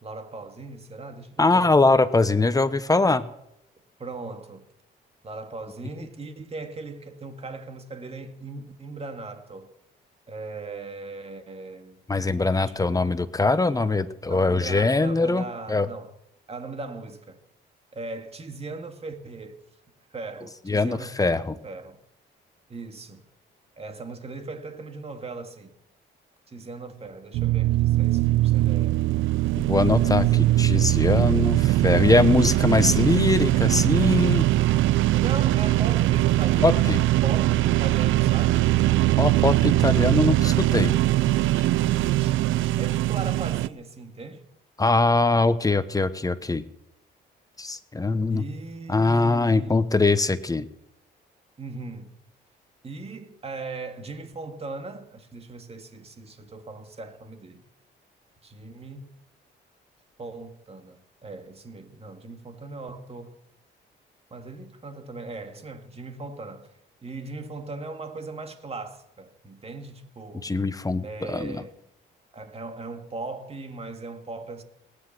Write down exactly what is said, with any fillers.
Laura Pausini, será? Deixa eu Ah, pesquisar Laura aqui. Pausini, eu já ouvi falar. Pronto. Laura Pausini. E tem aquele, tem um cara que a música dele é Im- Imbranato. É, Mas Embranato é o nome do cara ou, é o nome, é o ou é nome o da, não, é gênero? É da, o não, é o nome da música. É Tiziano Ferre, Ferro. Diano Tiziano Ferro. Ferro. Isso. Essa música dele foi até tema de novela, assim. Tiziano Ferro. Deixa eu ver aqui se é isso. Se ele Vou anotar aqui, Tiziano Ferro. E é música mais lírica, assim? Não, é pop, Pop? italiano. Pop italiano, sabe? Ó, pop italiano eu nunca escutei. É tipo Lara Fazzini, assim, entende? Ah, ok, ok, ok, ok. Tiziano. Ah, E. encontrei esse aqui. Uhum. E é, Jimmy Fontana. Acho que deixa eu ver se, é esse- se, se eu estou falando certo o nome dele. Jimmy Fontana. É, esse mesmo. Não, Jimmy Fontana é o ator. Mas ele canta também. É, esse mesmo, Jimmy Fontana. E Jimmy Fontana é uma coisa mais clássica, entende? Tipo, Jimmy Fontana. é, é, é um é um pop, mas é um pop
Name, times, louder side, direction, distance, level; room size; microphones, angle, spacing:
voice 1, 0.0-1.9 4.0-4.7 5.2-9.7 10.3-12.0 12.6-13.1 14.3-16.2 16.5-17.4 17.9-19.6 20.1-21.2 21.6-22.0 22.7-23.2 23.8-25.7 26.5-29.0 30.4-30.7 33.9-34.3 35.2-38.6 42.2-44.4 48.3-49.8 51.6-52.2 52.8-57.6 58.4-59.1 60.2-63.4 64.3-66.7 67.0-70.5 71.0-71.8 72.3-74.6, right 3 dB, 30° right, 2.2 m, -39 dB
voice 2, 1.4-3.3 12.1-15.9 20.7-21.6 29.6-34.4 36.6-37.0 39.2-40.9 44.8-46.6 47.6-48.4 48.9-50.6 70.4-71.6, left 3 dB, 15° left, 1.0 m, -22 dB
sound 1, 27.3-43.7, right 16 dB, 80° right, 0.5 m, -21 dB
18.5 x 10.0 x 7.4 m
cardioid pair, 90°, 20 cm